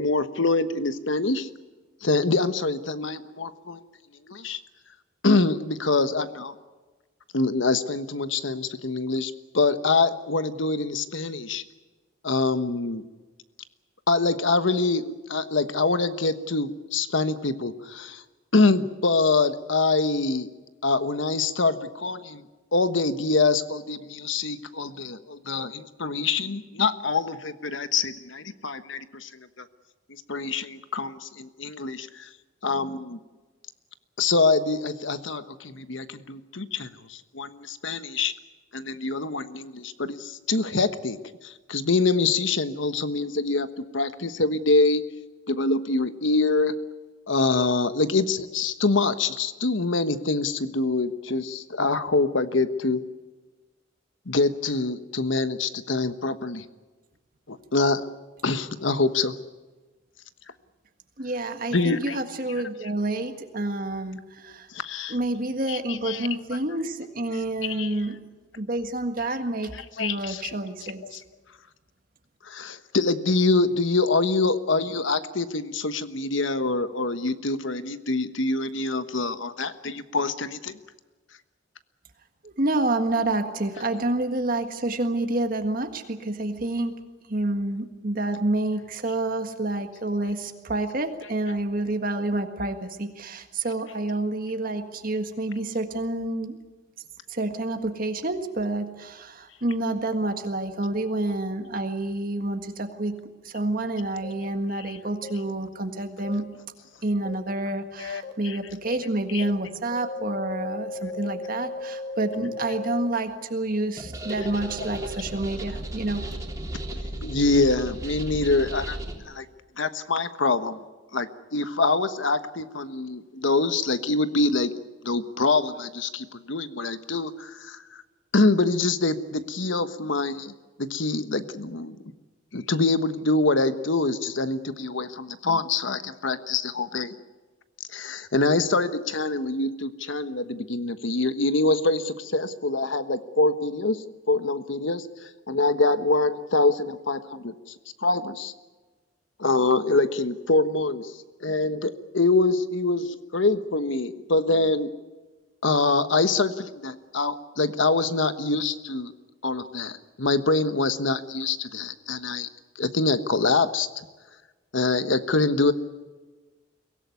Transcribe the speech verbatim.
more fluent in Spanish. Than, I'm sorry, than I'm more fluent in English because I don't know. I spend too much time speaking English, but I want to do it in Spanish. Um, I like I really I, like I want to get to Hispanic people, but I uh, when I start recording, all the ideas, all the music, all the all the inspiration, not all of it, but I'd say ninety-five, ninety percent of the inspiration comes in English. Um, so I, did, I I thought, okay, maybe I can do two channels, one in Spanish and then the other one in English. But it's too hectic because being a musician also means that you have to practice every day, develop your ear. Uh, like it's it's too much. It's too many things to do. It just I hope I get to get to to manage the time properly. Uh, I hope so. Yeah, I think you have to regulate um, maybe the important things and based on that make your choices. Do- Like, do you do you are you are you active in social media or, or YouTube or any? Do you do you any of uh, of that? Do you post anything? No, I'm not active. I don't really like social media that much because I think um, that makes us like less private, and I really value my privacy. So I only like use maybe certain certain applications, but not that much. Like only when I want to talk with someone and I am not able to contact them in another maybe application, maybe on WhatsApp or uh, something like that. But I don't like to use that much like social media, you know. Yeah, me neither. I don't, like that's my problem. Like if I was active on those, like it would be like no problem. I just keep on doing what I do. But it's just the the key of my the key like to be able to do what I do is just I need to be away from the phone so I can practice the whole day. And I started a channel, a YouTube channel at the beginning of the year, and it was very successful. I had like four videos, four long videos, and I got one thousand five hundred subscribers, uh, like in four months, and it was it was great for me. But then uh, I started feeling that I, like I was not used to all of that. My brain was not used to that, and I I think I collapsed. Uh, I couldn't do it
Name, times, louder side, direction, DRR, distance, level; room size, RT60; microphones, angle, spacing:
voice 1, 0.0-1.5 2.0-3.8 4.3-4.6 5.2-6.5 7.3-11.6 12.2-13.0 14.1-18.2 18.5-20.5 20.8-22.4 22.7-29.3 29.6-29.7 30.3-32.3 32.6-33.2 34.2-38.3 38.7-41.2 41.4-43.7 43.9-45.0 45.5-46.7 47.3-53.0 54.3-56.6 57.5-58.1 58.4-59.3 61.7-62.9 64.7-65.2 65.7-66.3 67.3-68.0 69.8-70.5 71.0-71.2 72.5-80.7 104.7-105.0 108.0-108.6 109.3-109.5 111.1-111.3 114.5-114.7 115.0-115.1 116.9-119.0 119.3-119.4 119.8-120.8 121.1-124.7 125.0-127.8 128.3-130.5 130.8-132.0 132.5-137.1 137.9-145.1 145.5-147.7 148.0-148.5 149.4-151.1 151.4-154.9 155.6-159.1 159.4-162.5 162.8-164.0 164.7-165.7, left 3 dB, 85° left, 11 dB, 1.3 m, -25 dB
voice 2, 61.2-64.7 65.1-68.2 68.6-69.7 70.0-71.0 82.4-86.9 87.3-96.6 97.3-106.5 107.0-116.3, right 2 dB, 50° right, 6 dB, 1.7 m, -28 dB
sound 1, 104.2-104.3 105.2-105.3 106.2-106.3 107.3-107.4 108.2-108.3 108.9-109.0 109.4-109.5 109.9-113.1, left 2 dB, 30° left, 3.4 m, -35 dB
sound 2, 114.0-119.2, right 1 dB, 15° right, 3.4 m, -34 dB
23.5 x 17.0 x 9.5 m, 1.3 s
head